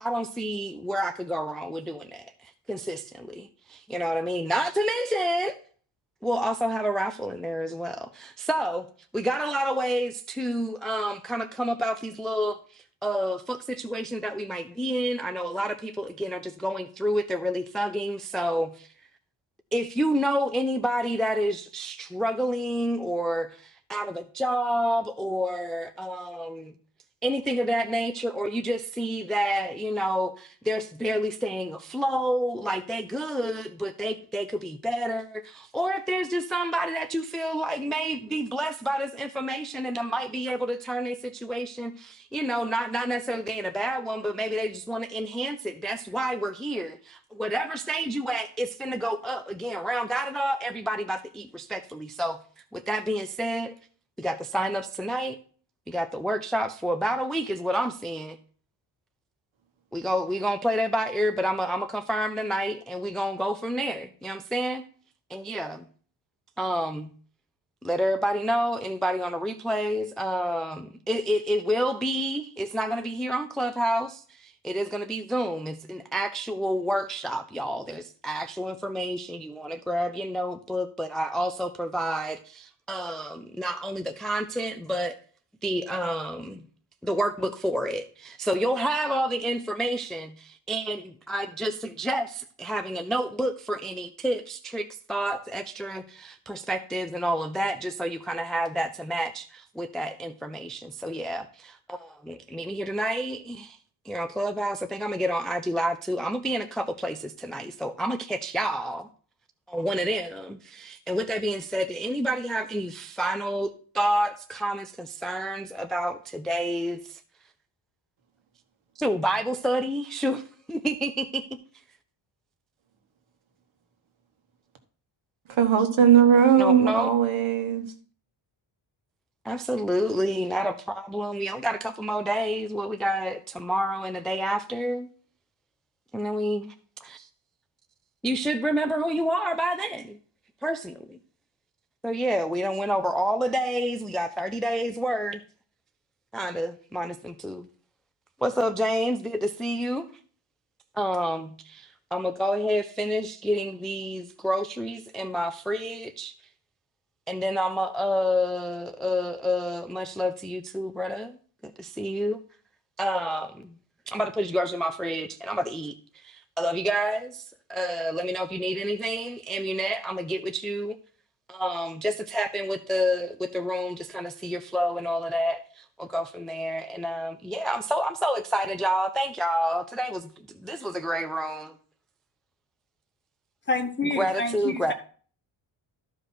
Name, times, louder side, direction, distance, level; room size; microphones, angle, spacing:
voice 1, 0.0-5.6 6.2-8.8 9.1-18.9 19.7-26.7 27.2-52.4 52.7-53.7 54.2-55.4 55.9-58.4 59.9-64.8 65.3-65.8 66.6-67.1 67.8-85.2 85.6-86.7 87.0-103.8 104.1-109.1 109.7-117.2 119.0-121.5 126.6-127.1 129.4-135.1 136.1-136.7 137.0-137.3 138.2-140.2 140.6-141.2 142.0-145.4 146.3-147.7 148.4-150.1 150.9-156.3 157.3-161.4 161.6-162.4 163.0-163.8 164.1-171.0 171.5-180.3 180.6-181.8 184.2-184.9, equal, ahead, 0.3 m, -29 dB
voice 2, 125.5-127.8, right 8 dB, 70° right, 1.5 m, -19 dB
voice 3, 183.7-184.9, left 2 dB, 20° left, 0.9 m, -28 dB
13.0 x 5.1 x 4.3 m
wide cardioid pair, 170°, 49 cm